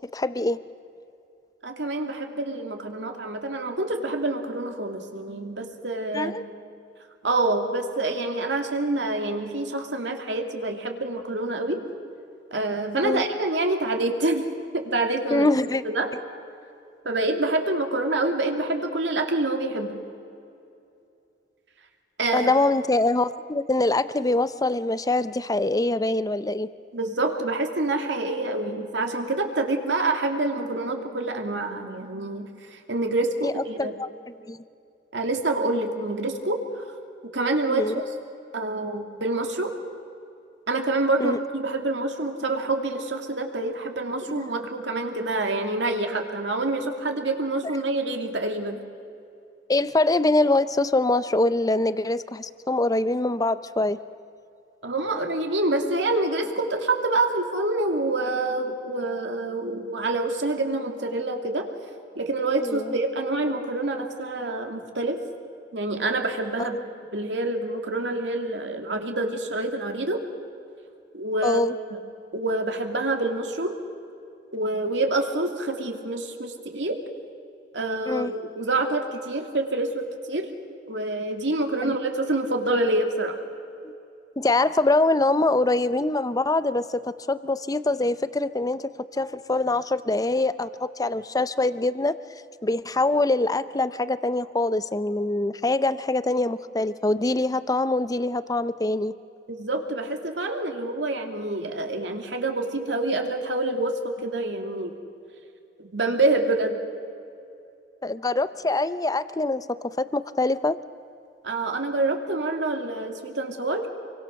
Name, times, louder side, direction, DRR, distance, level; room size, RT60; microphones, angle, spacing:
voice 1, 0.1-0.6 6.1-6.4 13.0-13.2 15.3-15.8 22.3-26.7 33.4-33.5 33.8-34.1 34.5-34.6 37.7-37.9 41.2-41.4 44.3-44.5 49.7-54.0 62.6-62.9 66.6-66.8 71.4-71.7 78.1-78.3 81.8-81.9 83.8-83.9 84.4-92.1 92.6-99.1 108.0-110.8, left 2 dB, 20° left, 14 dB, 0.7 m, -24 dB
voice 2, 1.6-6.4 7.2-11.8 12.5-14.5 14.7-15.5 15.8-16.1 17.0-20.0 22.2-22.5 26.9-33.9 35.1-36.8 37.3-38.0 38.5-39.8 40.7-48.8 54.8-61.7 62.2-65.2 65.7-66.8 67.1-70.2 71.1-71.6 71.9-72.0 72.3-73.7 74.5-77.0 77.7-80.5 80.9-83.4 99.5-105.0 105.8-106.8 111.4-113.9, right 2 dB, 75° right, 4 dB, 2.7 m, -27 dB
28.0 x 24.0 x 6.6 m, 2.6 s
head